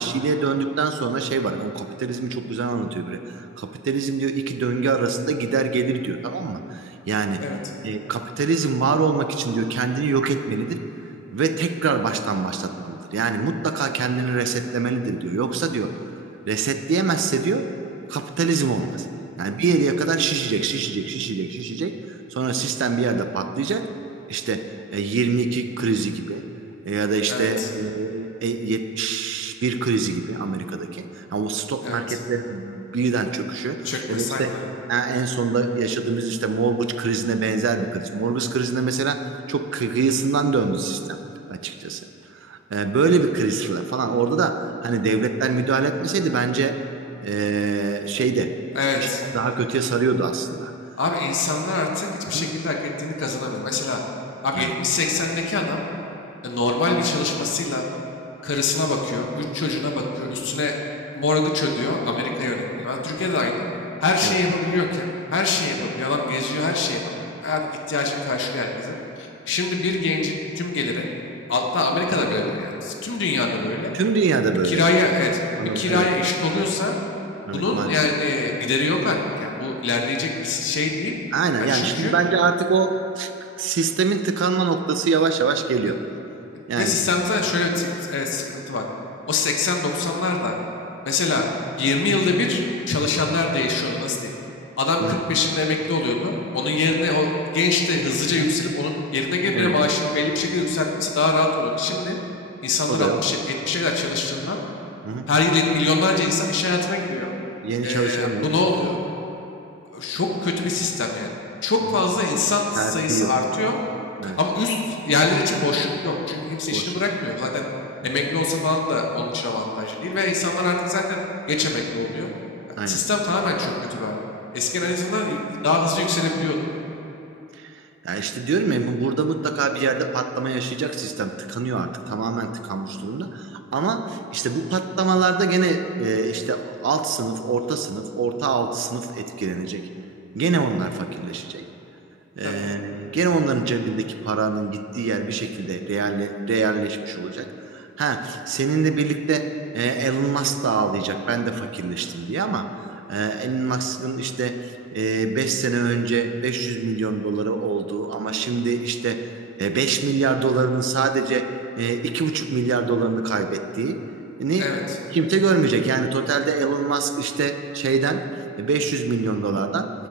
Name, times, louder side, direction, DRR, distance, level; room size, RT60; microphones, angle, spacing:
voice 1, 0.0-7.4 7.8-10.8 11.3-15.9 16.5-17.7 18.1-19.1 19.4-21.9 22.3-23.9 24.3-26.4 26.9-34.6 34.9-41.2 41.5-42.1 42.4-46.8 47.2-48.5 49.0-49.1 49.3-50.7 52.3-52.5 54.5-54.7 64.2-64.4 73.9-74.9 75.6-76.1 77.5-78.0 81.3-83.3 83.6-86.0 86.7-87.0 95.0-95.1 99.6-99.7 102.9-103.2 105.0-105.3 107.6-108.5 112.8-113.3 114.2-114.4 116.7-116.9 122.8-123.0 127.6-127.7 128.0-139.9 140.3-141.6 142.4-159.3 159.6-164.0 164.4-164.7 165.1-168.3 168.6-169.9, right 5 dB, 70° right, 9 dB, 0.4 m, -24 dB
voice 2, 27.3-27.7 31.8-32.2 33.8-34.7 48.7-49.2 51.0-54.0 54.4-55.8 56.4-57.8 58.4-60.8 61.1-63.7 64.0-67.1 67.4-71.1 71.5-73.9 74.6-75.4 75.7-77.0 77.5-81.2 81.6-82.1 86.8-88.8 89.3-90.5 91.0-91.5 91.8-94.3 94.8-102.2 102.6-104.6 105.3-107.3 107.8-109.0 109.9-111.3 111.6-113.8 114.2-117.6 118.0-121.2 121.5-122.3 122.9-124.2 124.5-126.6 142.4-142.7 164.6-165.0, left 3 dB, 70° left, 2 dB, 0.7 m, -23 dB
11.0 x 4.7 x 3.4 m, 2.9 s
head